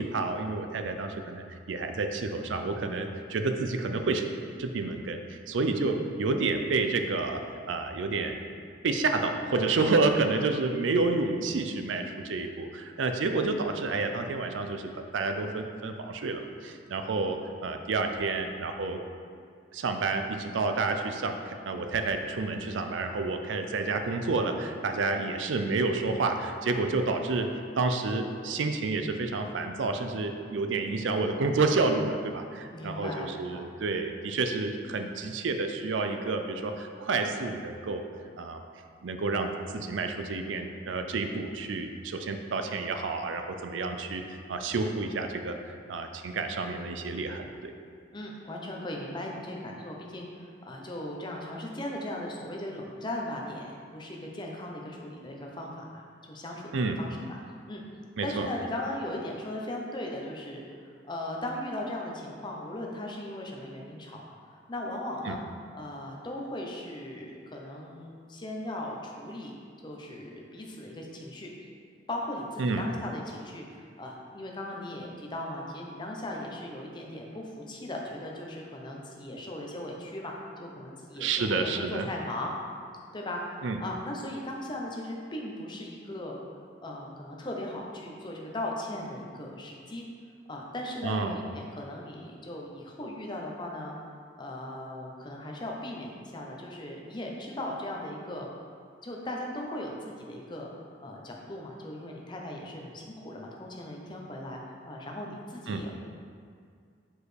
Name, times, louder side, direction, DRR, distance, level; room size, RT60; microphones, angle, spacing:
voice 1, 0.0-4.2 4.6-7.4 7.7-8.4 8.8-19.0 19.7-27.5 27.8-38.0 38.4-38.6 39.0-47.7 56.7-57.0 58.2-58.5 65.2-65.3 72.6-72.8 81.2-82.1 83.6-83.8 91.0-91.4 105.7-105.8, right 3 dB, 75° right, 6 dB, 0.5 m, -29 dB
voice 2, 32.7-33.7 48.1-57.4 57.7-57.8 58.2-65.4 65.7-69.6 69.8-71.5 72.1-82.6 83.1-86.4 86.8-90.0 90.5-93.9 94.4-98.5 99.0-100.7 101.0-105.9, left 1 dB, 25° left, -1 dB, 0.7 m, -38 dB
6.2 x 4.8 x 3.3 m, 2.1 s
head